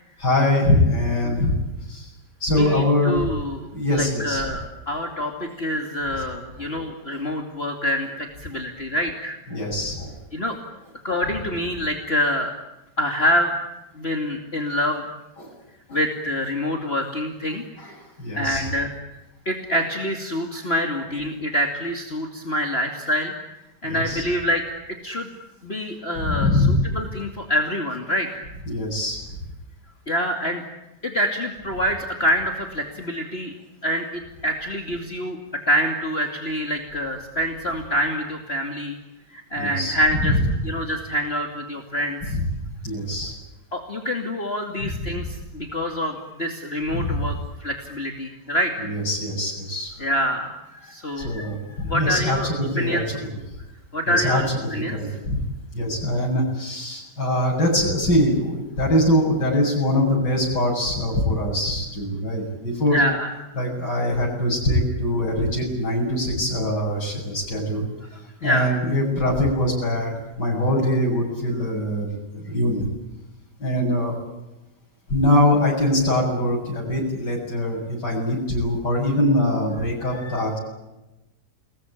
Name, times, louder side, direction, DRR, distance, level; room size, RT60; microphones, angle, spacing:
voice 1, 0.2-1.6 1.9-2.1 2.4-3.3 3.7-4.4 6.6-6.7 7.1-7.2 8.5-8.6 9.5-10.1 15.4-15.5 15.9-16.0 17.8-18.7 23.8-24.2 26.2-26.8 28.7-29.2 39.6-39.9 40.2-40.4 42.3-42.4 42.8-43.3 44.8-44.9 46.9-47.2 48.8-49.9 50.8-53.0 54.1-54.4 54.9-55.4 55.7-63.0 63.6-67.9 68.4-72.8 73.6-74.2 75.1-80.6, left 1 dB, 85° left, -2 dB, 8.0 m, -23 dB
voice 2, 2.5-9.4 10.3-10.6 11.0-12.5 13.0-13.5 13.9-15.0 15.9-17.6 18.3-18.9 19.5-23.3 23.8-24.6 24.9-25.3 25.6-28.4 30.1-30.6 31.0-33.5 33.8-35.4 35.7-39.0 39.3-40.4 40.6-42.4 43.7-48.9 50.0-50.6 50.9-51.3 51.9-52.5 52.8-53.0 53.9-55.0 62.9-63.3 68.1-68.7, equal, 35° left, 3 dB, 2.8 m, -26 dB
30.0 x 20.5 x 8.7 m, 0.98 s
omnidirectional pair, 1.8 m